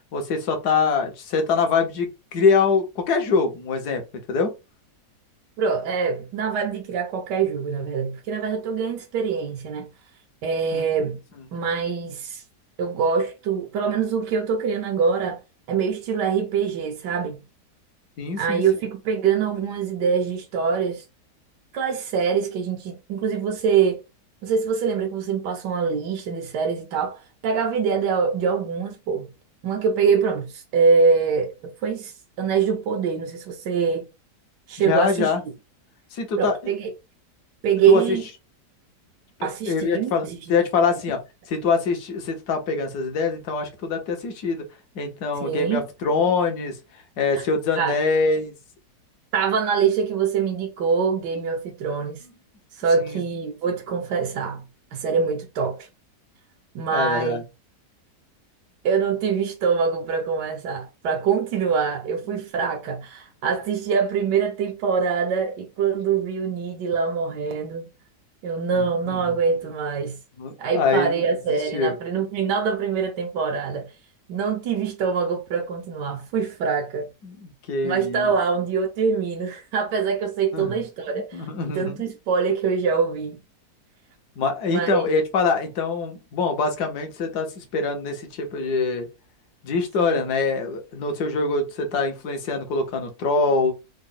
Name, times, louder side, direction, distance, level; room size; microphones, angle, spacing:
voice 1, 0.1-4.0 4.3-4.5 10.7-10.9 18.2-18.6 34.8-35.4 36.1-36.7 37.9-38.2 39.4-41.2 41.5-44.7 44.9-46.7 47.2-48.5 53.0-53.2 56.9-57.4 62.3-62.4 68.7-68.8 69.1-69.3 70.4-71.2 71.5-71.9 77.2-78.3 80.5-80.8 81.3-82.0 84.4-89.1 89.6-93.7, left 4 dB, 70° left, 1.4 m, -24 dB
voice 2, 5.6-9.9 10.4-11.2 11.5-12.4 12.8-15.4 15.7-17.4 18.4-21.0 21.7-24.0 24.4-29.3 29.6-32.1 32.4-34.1 34.7-35.3 36.4-36.9 37.6-38.2 39.4-40.6 45.4-45.8 47.3-47.4 47.8-48.0 49.3-52.2 52.7-54.6 54.9-55.9 56.7-57.4 58.8-67.8 68.4-70.2 70.6-73.9 74.3-77.1 77.8-81.4 81.7-83.4 84.7-85.1 90.0-90.2, right 6 dB, 80° right, 1.3 m, -24 dB
3.9 x 2.1 x 3.7 m
omnidirectional pair, 1.8 m